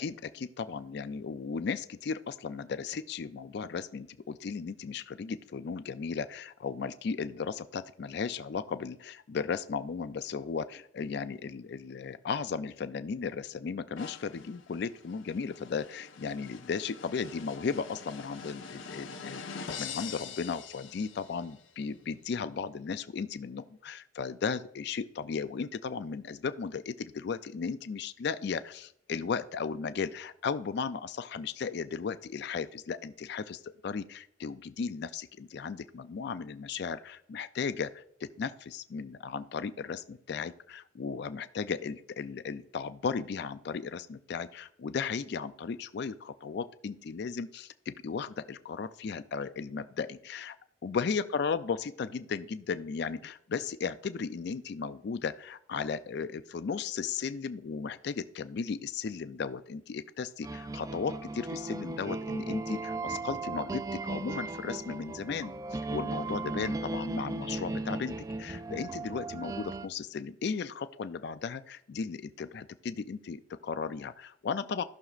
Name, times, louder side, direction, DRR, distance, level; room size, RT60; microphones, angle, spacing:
voice 1, 0.0-19.4 19.8-50.6 50.8-74.8, left 5 dB, 60° left, 13 dB, 0.4 m, -35 dB
sound 1, 14.0-21.5, left 6 dB, 90° left, 0.9 m, -44 dB
sound 2, 60.4-69.9, right 3 dB, 20° right, 0.3 m, -36 dB
15.5 x 6.2 x 2.4 m, 0.73 s
head